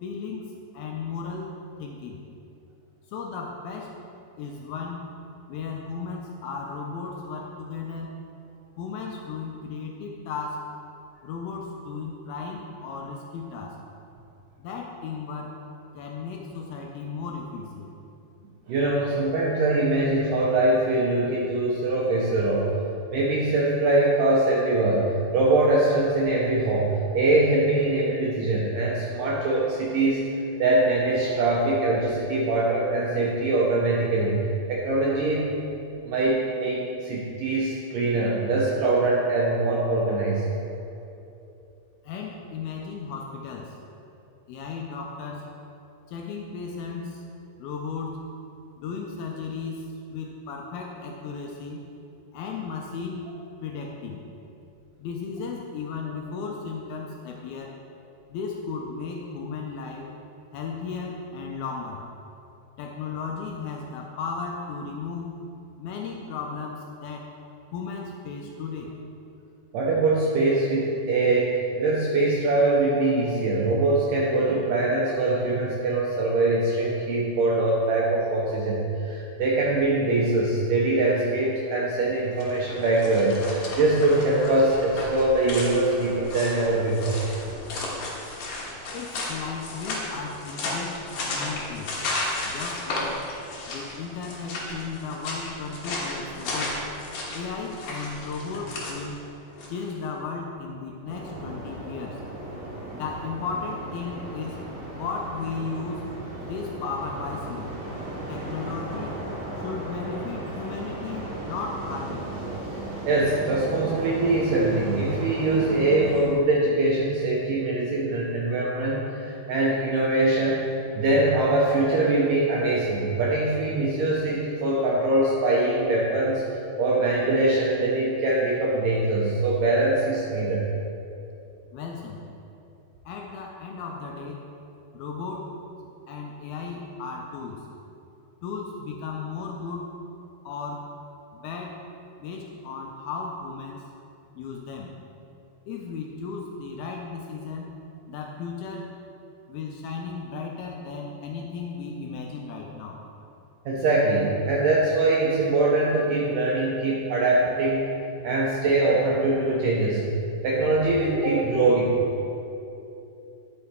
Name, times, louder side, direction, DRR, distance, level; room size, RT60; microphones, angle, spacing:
voice 1, 0.0-2.2 3.1-4.0 4.4-5.1 5.5-8.2 8.8-10.7 11.2-13.8 14.6-15.5 15.9-18.0 42.0-43.8 44.5-45.5 46.1-47.2 47.6-48.2 48.8-51.9 52.3-53.4 53.6-54.3 55.0-57.8 58.3-60.1 60.5-62.1 62.8-65.3 65.8-67.3 67.7-68.9 88.9-92.0 92.4-93.2 93.7-96.8 97.3-99.2 99.7-102.2 102.9-104.6 104.9-106.1 106.4-107.7 108.3-109.2 109.6-112.3 131.7-132.3 133.1-134.4 134.9-135.5 136.1-137.7 138.4-140.0 140.4-140.9 141.3-141.8 142.2-143.9 144.4-145.0 145.7-147.7 148.1-148.9 149.5-153.0, left 5 dB, 80° left, 1 dB, 2.3 m, -35 dB
voice 2, 18.7-22.7 23.1-30.2 30.6-35.5 36.0-40.5 69.7-87.2 113.1-120.6 121.0-126.4 126.8-130.7 153.7-157.8 158.2-160.1 160.4-162.0, right 2 dB, 75° right, -4 dB, 2.0 m, -23 dB
sound 1, 82.3-99.9, left 2 dB, 60° left, 2.1 m, -34 dB
sound 2, 101.1-116.3, right 1 dB, 60° right, 3.4 m, -36 dB
11.5 x 5.6 x 4.3 m, 2.8 s
omnidirectional pair, 4.8 m